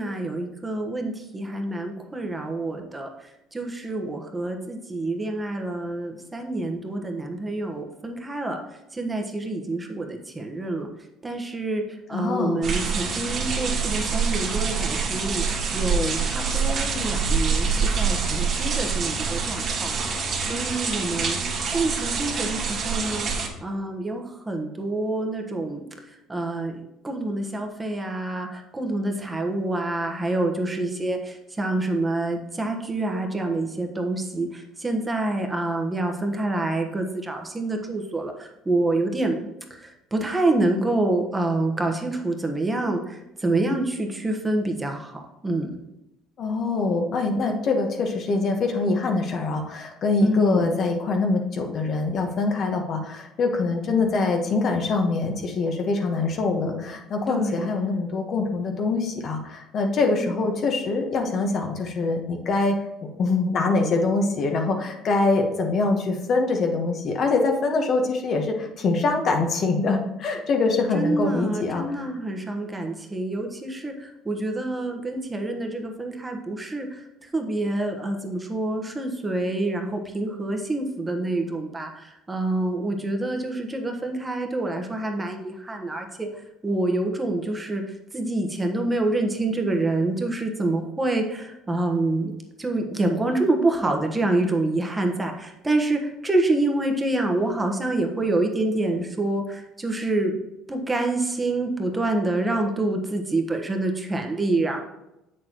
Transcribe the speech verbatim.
那有一个问题还蛮困扰我的，就是我和自己恋爱了三年多的男朋友分开了，现在其实已经是我的前任了。但是，呃，我们哦。曾经过去的三年多的感情里，有差不多两年是在同居的这么一个状况。所以我们共同生活的时候呢，嗯，有很多那种呃共同的消费啊、共同的财务啊，还有就是一些像什么家居啊这样的一些东西，现在啊、呃要分开来各自找新的住所了，我有点不太能够呃搞清楚怎么样怎么样去区分比较好。嗯哦，哎，那这个确实是一件非常遗憾的事儿啊。跟一个嗯在一块儿那么久的人要分开的话，这个可能真的在情感上面其实也是非常难受的。那况且还有对，那么多共同的东西啊，那这个时候确实要想想，就是你该嗯拿哪些东西，然后该怎么样去分这些东西。而且在分的时候，其实也是挺伤感情的，这个是很能够理真的解啊。真的很伤感情，尤其是我觉得跟前任的这个分开不是特别呃怎么说顺遂，然后平和幸福的那种吧。嗯、我觉得就是这个分开对我来说还蛮遗憾的，而且我有种就是自己以前都没有认清这个人，就是怎么会嗯就眼光这么不好的这样一种遗憾在。但是正是因为这样，我好像也会有一点点说。就是不甘心不断的让渡自己本身的权利，然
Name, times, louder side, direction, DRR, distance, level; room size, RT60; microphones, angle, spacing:
voice 1, 0.0-3.1 3.5-8.6 8.9-10.9 11.2-11.8 12.1-15.4 15.7-20.1 20.5-23.3 23.6-25.8 26.3-39.5 39.8-45.8 50.2-50.7 57.3-57.7 60.1-60.4 70.9-86.3 86.6-87.8 88.1-92.3 92.6-100.3 100.7-104.8, right 2 dB, 20° right, 3 dB, 1.1 m, -27 dB
voice 2, 12.1-12.6 46.4-62.7 63.2-71.8, left 3 dB, 50° left, 3 dB, 1.2 m, -24 dB
sound 1, 12.6-23.5, right 5 dB, 50° right, 1.6 m, -26 dB
7.3 x 6.5 x 3.0 m, 0.90 s
supercardioid pair, 80°, 0 cm